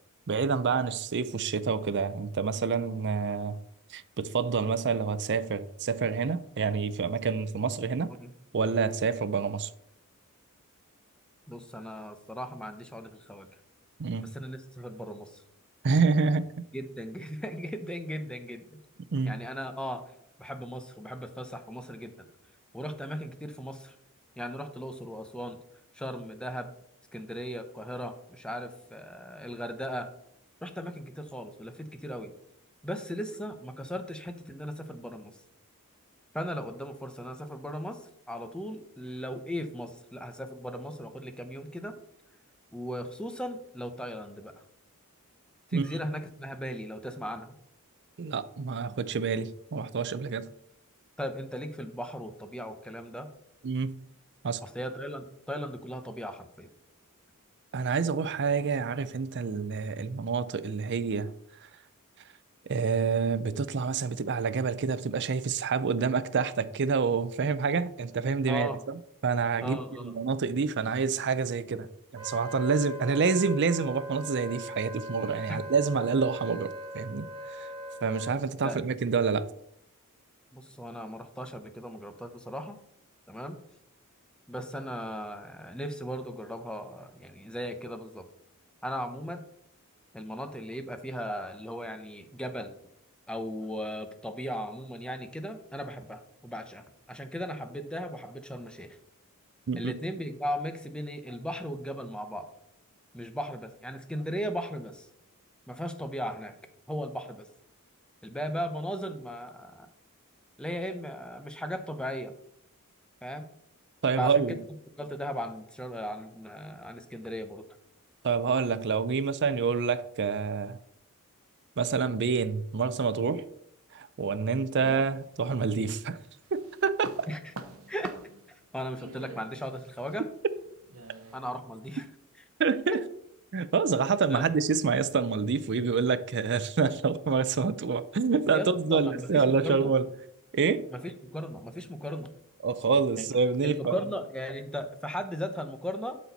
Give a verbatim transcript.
بعيدا بقى عن الصيف والشتاء وكده، يعني انت مثلا آه، بتفضل مثلا لو هتسافر تسافر هنا يعني في اماكن في مصر هنا، قول. ولا هتسافر برا مصر؟ بص انا الصراحه ما عنديش عقده الخواجه، بس مم. انا نفسي اسافر بره مصر جدا جدا جدا جدا جدا. مم. يعني انا اه بحب مصر وبحب اتفسح في مصر جدا، ورحت اماكن كتير في مصر. يعني رحت الاقصر واسوان، شرم، دهب، اسكندريه، القاهره، مش عارف آه، الغردقه. رحت اماكن كتير خالص ولفيت كتير قوي، بس لسه ما كسرتش حته ان انا اسافر بره مصر. فانا لو قدامي فرصه ان انا اسافر بره مصر على طول، لو ايه في مصر لا هسافر بره مصر واخد لي كام يوم كده. وخصوصا لو تايلاند بقى، في جزيره مم. هناك اسمها بالي، لو تسمع عنها. لا، ما اخدش بالي، ما رحتهاش قبل كده. طيب انت ليك في البحر والطبيعه والكلام ده؟ مم. حصل. اصل هي تايلاند تايلاند كلها طبيعه حرفيا. انا عايز اروح حاجه، عارف انت ال- المناطق اللي هي آه، بتطلع مثلا، بتبقى على جبل كده، بتبقى شايف السحاب قدامك تحتك كده، وفاهم حاجه، انت فاهم دماغي صح؟ اه فانا اه عاجبني اه. المناطق دي، فانا عايز حاجه زي كده يعني صراحه. لازم انا لازم لازم اروح مناطق زي دي في حياتي في مره، يعني لازم على الاقل اروح مره، فاهمني؟ فمش عارف انت تعرف لا الاماكن ده ولا لا. بص، هو انا ما رحتهاش قبل كده، ما جربتهاش بصراحه. تمام. بس انا نفسي برضو اجربها يعني زيك كده بالظبط. انا عموما المناطق اللي يبقى فيها اللي هو يعني جبل او طبيعه عموما يعني كده انا بحبها وبعشقها. عشان كده انا حبيت دهب وحبيت شرم الشيخ. م- الاتنين بيجمعوا ميكس بين ايه، البحر والجبل مع بعض. مش بحر بس، يعني اسكندريه بحر بس، ما فيهاش طبيعه هناك، هو البحر بس. الباقي بقى مناظر ما اللي هي ايه، ما- مش حاجات طبيعيه. فاهم؟ طيب فعشان هقول كده لك فضلت دهب عن شر... عن عن اسكندريه برضه. طيب هقول لك لو جه مثلا يقول لك آه، مثلا بين مرسى مطروح وان انت تمام. تروح المالديف. انا مش قلت لك ما عنديش عقده الخواجه؟ انا اروح مالديف. اه صراحة ما لا حدش يسمع يا اسطى المالديف ويجي يقول لك لا لو مرسى مطروح، لا يا طز اسطى، لا ولا بتاع مفيش ولا شرم مقارنه. ولا ايه. مفيش مقارنه، مفيش مقارنه. اه خالص، يعني فاهمني؟ ف المقارنه يعني انت في حد ذاتها المقارنه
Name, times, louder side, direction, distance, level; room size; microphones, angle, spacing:
voice 1, 0.3-3.6 3.9-8.1 8.5-9.7 14.0-14.3 15.8-16.5 19.1-19.3 45.7-45.9 48.2-50.5 53.6-53.9 54.4-54.6 57.7-61.3 62.7-71.9 72.1-77.3 77.6-77.7 78.0-79.5 99.7-100.0 114.0-114.6 118.2-120.8 121.8-123.4 123.9-126.2 126.5-127.3 132.6-133.0 133.5-140.1 140.5-140.9 142.6-144.0, right 5 dB, 50° right, 0.5 m, -27 dB
voice 2, 11.5-13.5 14.3-15.4 16.7-18.7 19.2-20.1 20.4-22.3 22.7-24.0 24.4-25.6 25.9-26.7 27.1-30.1 30.6-32.3 32.8-35.3 36.3-38.0 38.3-42.0 42.7-44.5 45.7-47.6 51.2-53.3 54.6-56.7 68.5-68.8 69.6-70.2 75.5-75.6 78.6-78.8 80.5-82.8 83.3-83.6 84.5-88.3 88.8-89.4 90.1-92.7 93.3-99.0 99.8-102.5 103.1-105.1 105.7-106.5 106.9-107.4 108.2-109.9 110.6-112.3 113.2-113.5 114.2-114.4 115.0-117.6 124.8-125.0 127.3-127.4 127.9-128.1 128.5-130.3 131.3-132.0 132.9-133.0 134.3-134.4 138.5-139.9 140.9-142.3 143.1-143.3 143.6-146.2, equal, 5° left, 0.7 m, -37 dB
Wind instrument woodwind instrument, 72.2-78.3, left 1 dB, 25° right, 1.6 m, -40 dB
sound 1, 124.8-125.8 126.2-131.4, right 3 dB, 70° right, 0.8 m, -46 dB
12.0 x 4.3 x 4.1 m
head